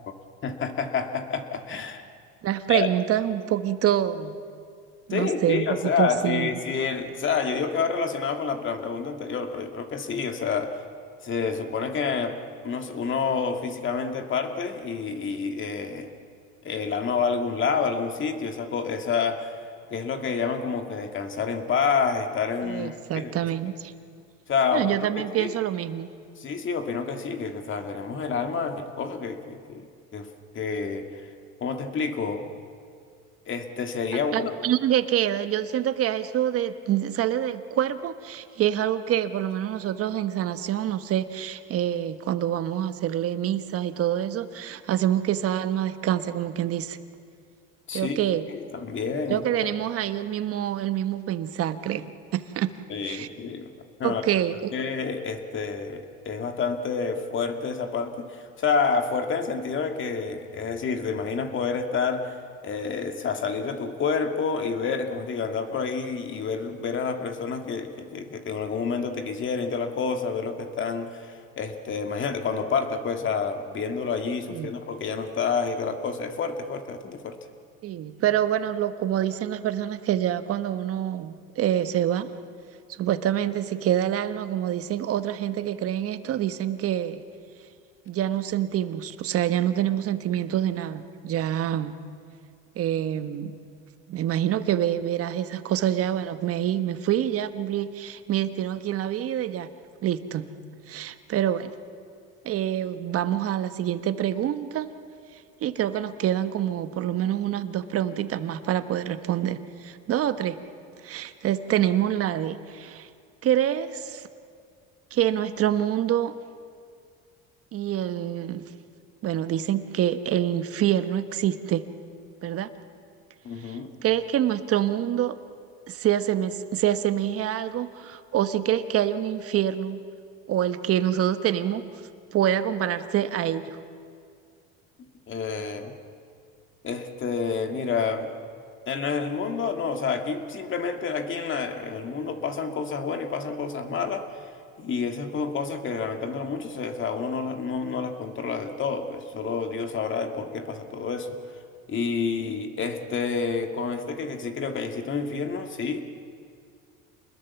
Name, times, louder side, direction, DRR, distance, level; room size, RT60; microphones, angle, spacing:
voice 1, 0.4-2.0 2.7-2.9 5.1-10.8 11.2-16.1 16.6-19.6 19.9-23.3 24.5-25.1 25.4-25.5 26.4-30.3 30.5-31.3 31.6-32.5 33.5-34.7 47.9-48.2 48.5-49.7 52.9-53.7 54.0-54.4 54.7-62.4 62.6-77.4 123.4-123.9 135.3-135.9 136.8-138.3 138.9-144.3 144.8-151.4 151.9-156.0, left 5 dB, 40° left, 6 dB, 2.2 m, -28 dB
voice 2, 2.4-4.3 5.1-6.5 22.7-23.9 24.7-26.1 34.3-47.0 47.9-48.4 49.3-52.7 53.0-53.3 54.0-54.7 74.5-74.7 77.8-82.3 83.0-87.2 88.1-91.9 92.8-93.5 94.1-99.7 100.0-100.5 100.9-101.7 102.4-104.9 105.6-110.6 111.0-113.1 113.4-114.3 115.1-116.3 117.7-118.6 119.2-121.9 122.4-122.7 123.6-125.3 125.9-130.0 130.5-131.8 132.3-133.8, right 11 dB, 50° right, 11 dB, 1.3 m, -26 dB
28.0 x 21.0 x 7.2 m, 2.3 s
supercardioid pair, 100°, 29 cm